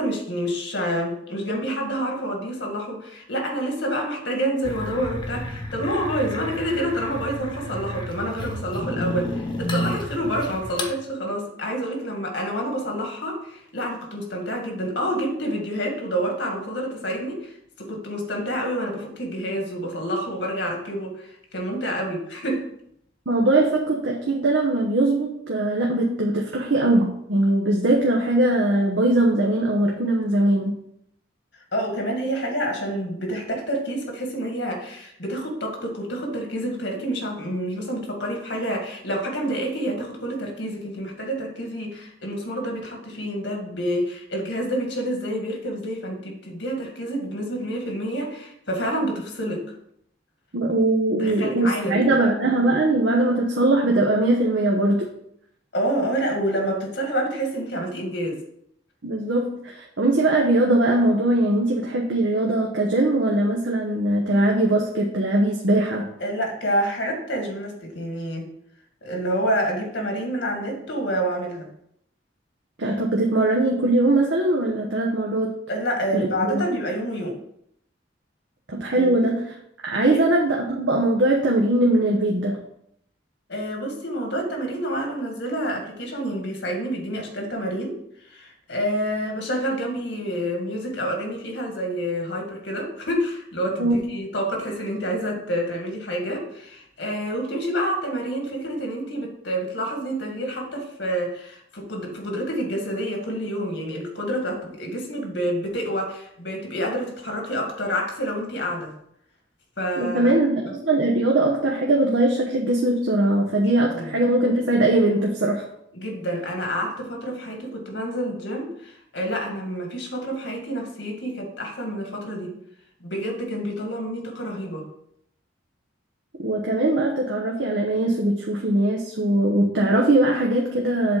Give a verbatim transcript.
مش إني مش مش جنبي حد هاعرف أودّيه يصلّحه، لأ أنا لسه بقى محتاجة أنزل وأدوّر وبتاع، طب ما هو بايظ وأنا كده، كده طالما بايظ هاروح أصلّحه، طب ما أنا أجرّب أصلّحه الأول، اتصلّحت خير وبركة، ما اتصلّحتش خلاص. عايزة أقول لِك لمّا أنا وأنا باصلّحها لأ أنا كنت مستمتعة جدًا، آه جِبت فيديوهات ودوّرت على مصادر تساعدني، بس كنت مستمتعة أوي وأنا بافُك الجهاز وباصلّحه وبارجع أركّبه، كان ممتع أوي. موضوع الفك والتركيب ده لما بيظبط آه، لا بت- بتفرحي قوي، يعني بالذات لو حاجة بايظة من زمان او مركونة من زمان. آه، وكمان هي حاجة عشان بتحتاج تركيز، فتحسي إن هي بتاخد طاقتِك وبتاخد تركيزِك، بتخلّيكِ مش ع مش مثلًا بتفكّري في حاجة، لو حاجة مضايقاكِ هي هتاخد كل تركيزِك، أنتِ محتاجة تركّزي المسمار ده بيتحط فين، ده ب الجهاز ده بيتشال إزاي، بيركب إزاي، فأنتِ بتدّيها تركيزِك بنسبة مية في المية ففعلًا بتفصلِك، و- و- بتدخّلِك عالم والسعادة تاني. بعدها بقى اللي بعد ما تتصلح بتبقى مية في المية برضه. آه، آه، لأ ولمّا بتتصلّح بقى بتحسّي إن أنتِ عملتِ إنجاز. بالظبط. طب انتي بقى الرياضة بقى موضوع، يعني انتي بتحبي الرياضة كجيم ولا مثلا تلعبي باسكت تلعبي سباحة؟ آآ لأ كحاجات gymnastic يعني اللي هو أجيب تمارين من على النت و وأعملها. طب بتتمرني كل يوم مثلا ولا ثلاث مرات لأ في ب الأسبوع؟ عادةً بيبقى يوم ويوم. طب حلو ده. عايزة إيه؟ أنا أبدأ أطبق موضوع التمرين من البيت ده. آآ بُصّي، موضوع التمارين هو أنا منزّلة application يعني بيساعدني، بيدّيني أشكال تمارين، آآ باشغّل جنبي music أو أغاني فيها زي hyper كده اللي هو مم. تدّيكِ طاقة، تحسّي إن أنتِ عايزة ت تعملي حاجة، آآ وبتمشي بقى على التمارين، فكرة إن أنتِ بت بتلاحظي تغيير حتى في في قد في قدرتِك الجسدية كل يوم، يعني القدرة بتاعة جسمِك ب بتقوى، بتبقي قادرة تتحرّكي أكتر، عكس لو أنتِ قاعدة. ف وكمان أصلا الرياضة أكتر حاجة بتغير شكل الجسم بسرعة، فدي أكتر حاجة ممكن تساعد أي بنت بصراحة. جدًا، أنا قعدت فترة في حياتي كنت بانزل gym، آآ لأ، أنا ما فيش فترة في حياتي نفسيتي كانت أحسن من الفترة دي، بجد كان بيطلّع منّي طاقة رهيبة. وكمان بقى بتتعرفي على ناس وبتشوفي ناس و- وبتعرفي بقى حاجات كده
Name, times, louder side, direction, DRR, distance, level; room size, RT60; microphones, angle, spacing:
voice 1, 0.0-17.5 17.8-22.7 31.7-49.6 51.2-52.2 55.7-58.4 66.2-68.5 69.0-71.7 75.7-77.3 78.9-79.2 80.0-80.2 83.5-88.0 88.3-108.9 109.8-110.4 113.6-114.2 115.9-122.5 123.0-124.8, equal, 75° left, 2 dB, 2.0 m, -28 dB
sound 1, 4.6-10.9, left 1 dB, 25° left, 1.1 m, -31 dB
voice 2, 23.3-30.8 50.5-55.1 59.0-66.1 72.8-75.5 76.1-76.6 78.7-79.5 79.8-82.6 93.8-94.0 110.0-115.6 126.4-131.2, right 1 dB, 85° right, -1 dB, 1.0 m, -21 dB
7.6 x 4.0 x 5.5 m, 0.72 s
head